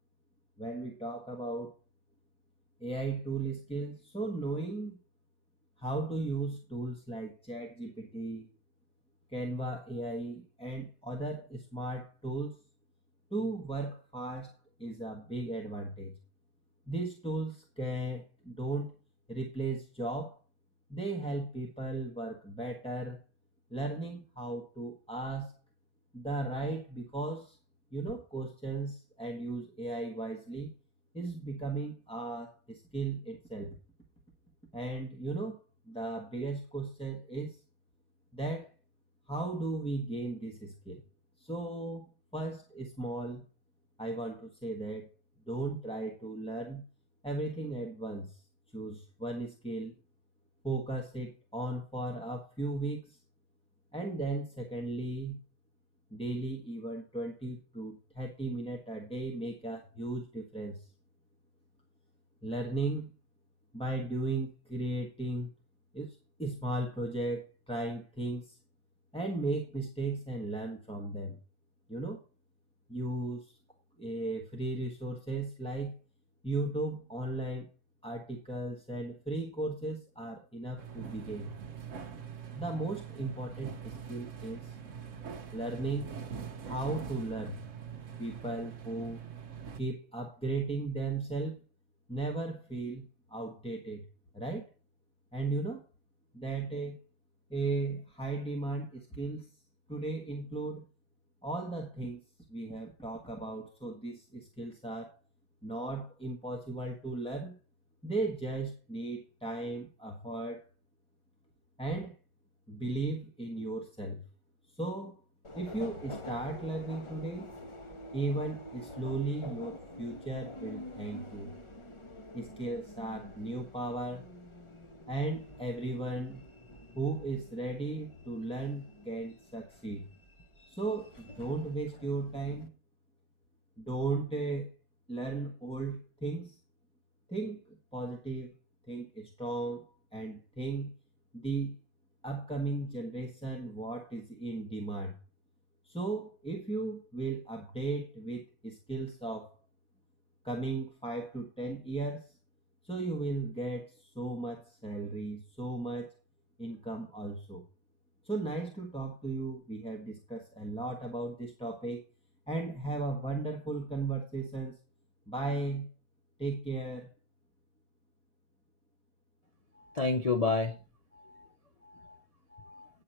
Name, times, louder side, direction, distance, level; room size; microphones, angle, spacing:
voice 1, 0.6-1.7 2.8-5.0 5.8-8.5 9.3-12.6 13.3-16.2 16.9-18.9 19.3-20.4 20.9-23.2 23.7-25.5 26.1-27.6 27.9-30.7 31.1-33.8 34.7-35.6 35.9-37.6 38.3-38.7 39.3-41.0 41.4-43.4 44.0-45.1 45.5-46.8 47.2-48.4 48.7-49.9 50.6-53.2 53.9-55.4 56.1-60.9 62.4-63.1 63.7-65.5 65.9-68.6 69.1-71.4 71.9-72.2 72.9-73.5 74.0-75.9 76.4-77.7 78.0-81.5 82.5-84.8 85.5-86.1 86.6-87.6 88.2-89.2 89.8-91.6 92.1-94.0 94.3-94.7 95.3-95.8 96.3-97.0 97.5-99.5 99.9-100.8 101.4-102.2 102.5-105.2 105.6-107.5 108.0-110.6 111.8-112.1 112.7-114.2 114.7-115.2 115.5-117.5 118.1-121.5 122.3-124.2 125.1-126.4 126.9-130.0 130.7-132.7 133.8-134.7 135.1-136.6 137.3-138.5 138.9-140.9 141.3-141.7 142.2-145.2 145.8-149.5 150.4-152.4 152.8-156.1 156.6-157.6 158.2-162.0 162.5-164.8 165.3-165.9 166.4-167.1, right 2 dB, 5° left, 1.2 m, -36 dB
sound 1, 80.8-89.8, right 7 dB, 55° right, 1.1 m, -43 dB
Subway metro underground, 115.4-132.7, left 1 dB, 25° left, 0.8 m, -48 dB
voice 2, 169.7-170.8 171.1-171.5 171.8-172.2 172.5-172.9, left 3 dB, 50° left, 0.4 m, -31 dB
9.7 x 6.7 x 4.3 m
omnidirectional pair, 1.8 m